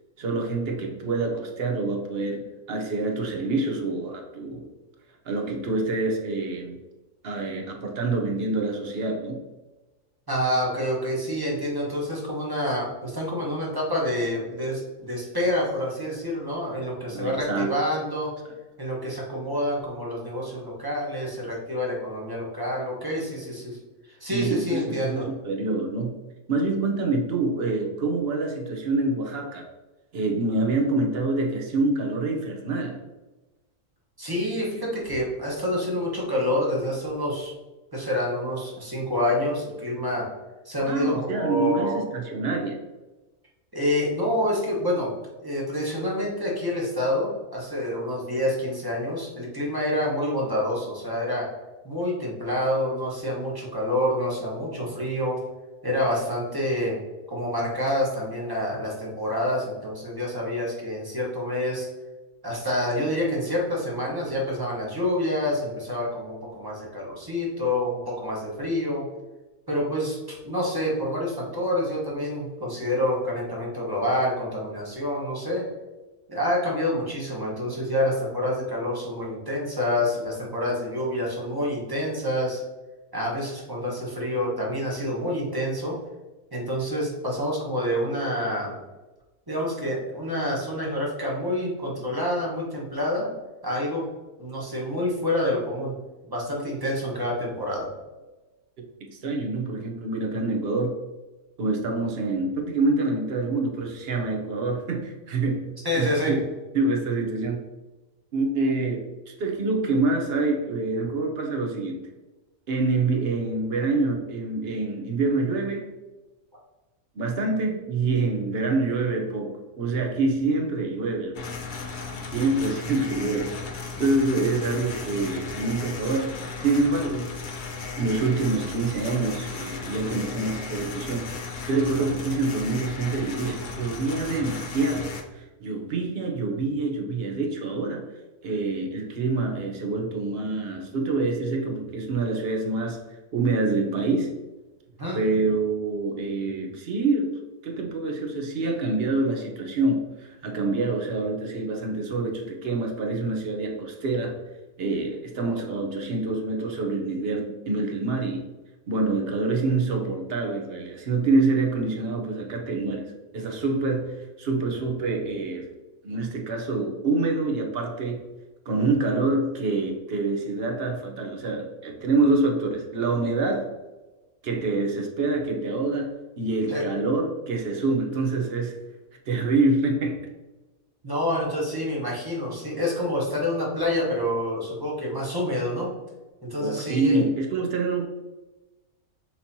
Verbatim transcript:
Solo gente que pueda costearlo va a poder acceder a tus servicios o a tu, a lo que tú estés eh, a- eh, aportando, vendiendo a la sociedad, ¿no? Ah, ok, ok, sí, entiendo. Entonces, como una, están como en una etapa de, de, de espera, por así decirlo, ¿no? En lo que se va Exacto. reactivando, en lo que se acomodan como los negocios locales, se reactiva la economía local. Ok, sí, sí, sí. Sí, sí, Sí, sí, ese, ese es su entiendo. periodo, ¿no? Más bien cuéntame tú, eh, ¿cómo va la situación en Oaxaca? Eh, me habían comentado de que hacía un calor infernal. Sí, fíjate que ha estado haciendo mucho calor desde hace unos, ¿qué serán? Unos cinco años. El clima se ha Ah, venido o sea, no es como estacionaria. Eh, no, es que, bueno, eh, tradicionalmente aquí el estado, hace unos diez quince años, el clima era muy bondadoso, o sea, era muy templado, no hacía mucho calor, no hacía mucho frío, era bastante como marcadas también la- las temporadas, entonces ya sabías que en cierto mes, hasta yo diría que en ciertas semanas ya empezaban las lluvias, empezaba como un poco más de calorcito, un poco más de frío. Pero pues, no sé, por varios factores, yo también considero calentamiento global, contaminación, no sé, ha cambiado muchísimo, entonces ya las temporadas de calor son muy intensas, las temporadas de lluvia son muy intensas, a veces cuando hace frío también ha sido muy intenso, entonces pasamos como de una, digamos que una zona geográfica muy controlada, muy templada, a algo, no sé, muy fuera de lo común, bastante intenso en cada temporada. Extraño, ¿no? Por ejemplo, mira acá en Ecuador, como estamos en prácticamente en la mitad del mundo, por eso se llama Ecuador. Sí, sí, sí. Digo, esta situación. Mm, Eh, chuta, aquí lo que más hay, eh, en Ecuador pasa lo siguiente. En, invi- en verano, en, en invierno llueve bastante y en verano llueve poco. O sea, aquí siempre llueve, hermano. Siempre, siempre llueve. Entonces es algo que se nota en Ecuador. Sin embargo, en los últimos quince años, eh, ya comenzamos esta discusión, yo recuerdo que en el dos mil sesenta y seis llovía demasiado. Llovía, llovía, llovía. De hecho, ahora eh, el clima eh, se ha vuelto más, no te voy a decir seco porque es una de las ciudades más húmedas del país, Ujú. pero eh, sí, ¿qué te puedo decir? O sea, sí ha cambiado la situación, ha cambiado, o sea, ahorita sí hay bastante sol, de hecho te quemas, parece una ciudad ya costera, eh, estamos a ochocientos metros sobre el nivel, nivel del mar y bueno, el calor es insoportable en realidad. Si no tienes aire acondicionado, pues acá te mueres. Está súper, súper, súper, eh, en este caso, húmedo y aparte con un calor que te deshidrata fatal. O sea, eh, tenemos dos factores, la humedad que te desespera, que te ahoga, y el Sí. calor que se suma. Entonces es terrible. No, entonces sí, me imagino, sí. Es como estar en una playa, pero supongo que más húmedo, ¿no? Entonces Uf, sí, sí, es como estar en un,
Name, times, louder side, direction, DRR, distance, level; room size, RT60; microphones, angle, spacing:
voice 1, 0.2-4.7 5.2-6.8 7.2-9.4 17.1-17.7 18.4-18.5 24.3-26.1 26.5-29.7 30.1-33.0 40.9-42.8 99.0-100.9 101.6-105.7 105.9-106.4 106.7-107.6 108.3-112.1 112.7-115.9 117.1-121.4 122.3-123.6 124.0-127.3 128.0-131.3 131.7-138.0 138.4-144.3 145.1-154.4 154.8-158.4 158.9-165.7 166.0-168.2 168.7-173.7 174.4-178.8 179.3-180.2 186.6-188.0, right 3 dB, 55° right, 2 dB, 0.7 m, -26 dB
voice 2, 10.3-18.3 18.8-23.8 24.2-25.2 34.2-37.5 37.9-40.3 40.6-42.0 43.7-45.1 45.4-51.5 51.8-55.4 55.8-57.0 57.3-61.9 62.4-69.1 69.7-75.7 76.3-82.6 83.1-86.0 86.5-88.7 89.5-93.3 93.6-94.1 94.4-95.9 96.3-97.9 105.8-106.3 145.0-145.2 176.7-176.8 181.0-185.9 186.4-187.2, left 1 dB, 15° right, -4 dB, 1.0 m, -27 dB
sound 1, 121.3-135.2, left 4 dB, 80° left, 0.4 m, -35 dB
5.8 x 2.9 x 2.7 m, 1.1 s
omnidirectional pair, 1.6 m